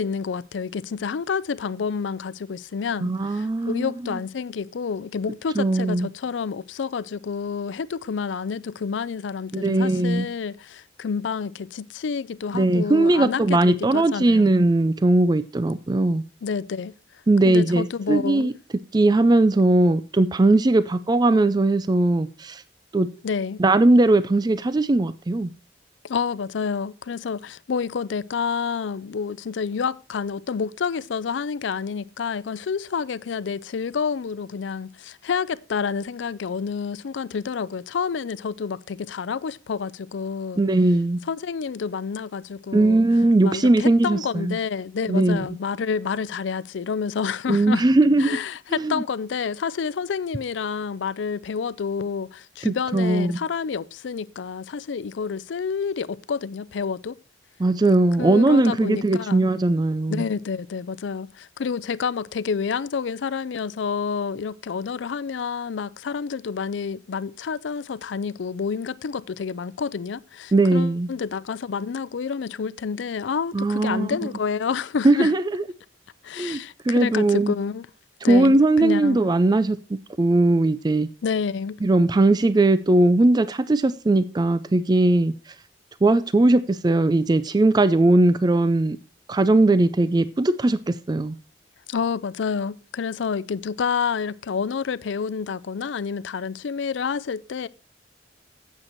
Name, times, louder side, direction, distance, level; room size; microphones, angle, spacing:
voice 1, 0.0-14.5 16.4-17.0 17.4-18.5 23.2-23.6 26.0-40.6 41.3-43.0 43.4-47.8 48.2-57.2 58.2-59.4 60.1-75.3 76.2-77.9 78.2-79.2 81.2-81.8 91.9-97.7, left 6 dB, 85° left, 0.4 m, -29 dB
voice 2, 3.0-4.2 5.6-6.1 9.5-10.3 12.5-16.2 17.3-18.5 18.9-22.6 22.9-23.1 23.6-25.5 40.6-41.2 42.7-44.6 45.1-45.5 47.5-48.4 48.7-49.0 52.6-53.4 57.6-60.2 70.5-71.1 73.5-74.2 75.0-75.6 76.4-76.6 76.8-77.5 78.2-81.1 81.8-85.5 86.0-89.0 89.3-91.4, right 2 dB, 20° right, 0.4 m, -19 dB
9.1 x 7.6 x 4.4 m
head